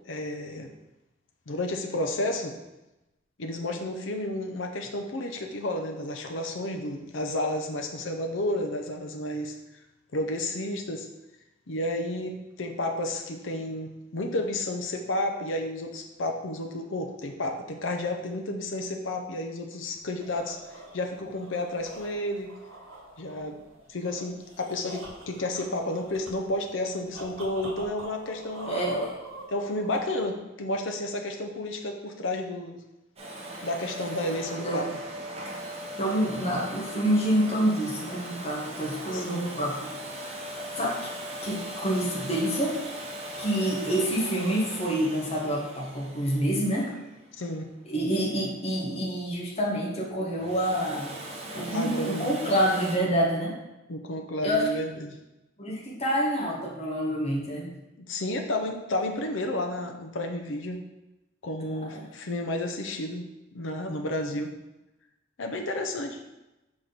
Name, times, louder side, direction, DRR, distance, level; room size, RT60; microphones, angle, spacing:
voice 1, 0.0-0.7 1.5-2.6 3.4-9.6 10.1-11.1 11.7-20.6 20.9-22.5 23.2-23.6 23.9-28.7 29.5-32.8 33.6-34.9 39.1-39.5 47.4-47.7 51.7-52.4 53.9-55.2 58.0-60.8 61.4-64.5 65.4-66.2, left 1 dB, 65° left, 4 dB, 0.7 m, -31 dB
sound 1, 19.9-30.3, right 1 dB, 90° right, 1.1 m, -44 dB
voice 2, 28.7-29.2 34.6-34.8 36.0-41.1 41.4-42.8 43.4-46.9 47.9-51.2 51.5-53.6 54.4-54.7 55.6-57.7 61.6-62.0, equal, 30° left, -3 dB, 1.4 m, -27 dB
Domestic sounds home sounds, 33.2-47.9 50.2-53.0, right 1 dB, 30° right, 1.0 m, -39 dB
6.0 x 4.8 x 4.0 m, 1.0 s
head